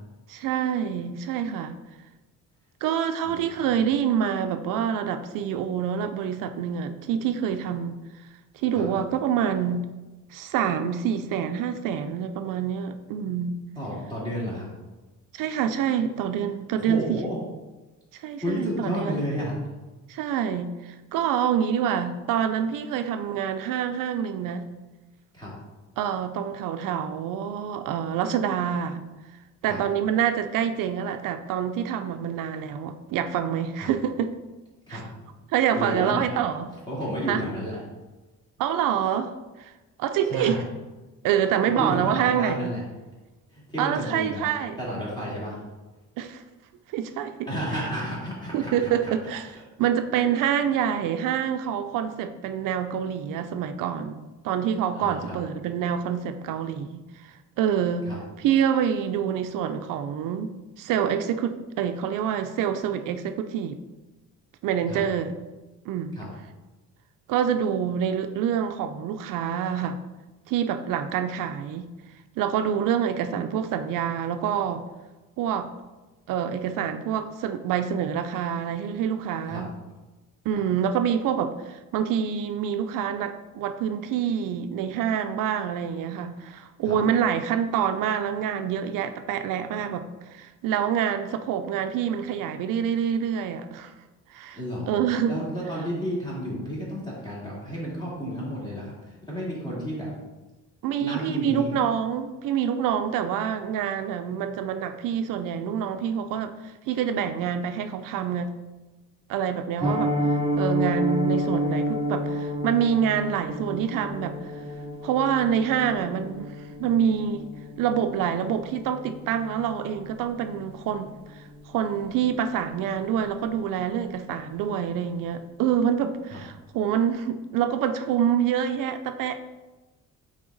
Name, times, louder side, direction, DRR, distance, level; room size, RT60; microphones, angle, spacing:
voice 1, 0.3-1.8 2.8-8.0 8.5-9.9 10.3-13.6 15.3-17.2 18.1-19.2 20.1-24.7 26.0-29.0 29.6-34.3 34.9-35.0 35.5-36.7 37.3-37.4 38.6-39.3 39.6-39.7 40.0-40.6 41.2-42.7 43.8-44.8 46.2-46.4 46.9-47.5 48.5-49.5 49.8-57.0 57.6-58.1 58.4-63.8 64.6-65.4 65.9-66.2 67.3-70.0 70.5-71.9 72.4-74.8 75.4-75.7 76.3-79.7 80.5-93.9 94.3-94.6 94.9-95.4 100.8-108.5 109.3-110.1 110.6-114.4 115.0-117.5 117.8-129.4, right 8 dB, 80° right, 8 dB, 0.5 m, -26 dB
voice 2, 13.8-14.7 16.8-17.4 18.4-19.5 25.3-25.5 29.7-29.8 33.8-33.9 34.9-35.0 35.7-36.4 36.9-37.8 40.3-40.6 41.7-42.8 43.5-44.4 44.8-45.6 47.4-48.9 54.9-55.4 58.1-58.2 64.9-65.0 66.1-66.3 79.5-79.6 86.9-87.0 94.5-100.1 101.0-101.8 109.8-109.9 126.3-126.4, equal, 15° left, -6 dB, 2.2 m, -31 dB
Piano, 109.8-120.7 121.0-121.2 121.5-121.6 122.0-122.2 122.6-122.7, equal, 15° right, 0.7 m, -30 dB
8.7 x 3.6 x 3.9 m, 1.2 s
cardioid pair, 160°, 32 cm